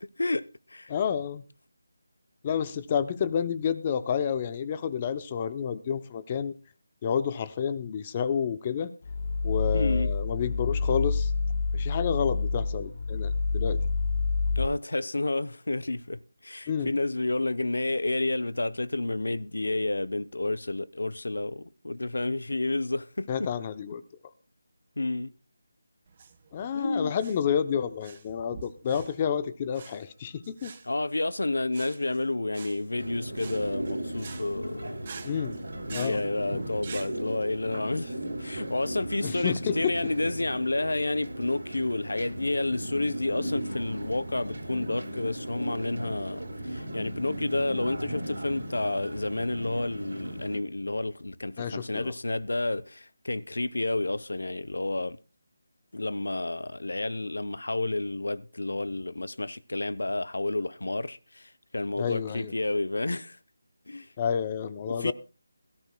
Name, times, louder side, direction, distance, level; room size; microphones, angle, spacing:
voice 1, 0.0-0.9 9.7-10.1 14.6-23.5 25.0-25.3 26.7-27.1 30.8-35.1 35.9-55.2 55.9-63.4 63.9-64.1 64.9-65.1, left 2 dB, 85° left, 0.7 m, -30 dB
voice 2, 0.9-1.4 2.4-6.5 7.0-8.9 9.4-11.3 11.7-13.8 16.7-16.9 23.3-24.0 26.5-30.7 35.2-35.6 35.9-36.2 39.2-39.9 51.6-52.1 62.0-62.5 64.2-65.1, left 7 dB, 25° left, 0.6 m, -29 dB
sound 1, 9.0-14.7, left 4 dB, 45° left, 1.1 m, -28 dB
sound 2, 26.1-37.1, right 5 dB, 30° right, 1.2 m, -47 dB
sound 3, 33.0-50.6, right 1 dB, 80° right, 3.6 m, -37 dB
22.0 x 13.5 x 2.3 m
figure-of-eight pair, 165°, 0 cm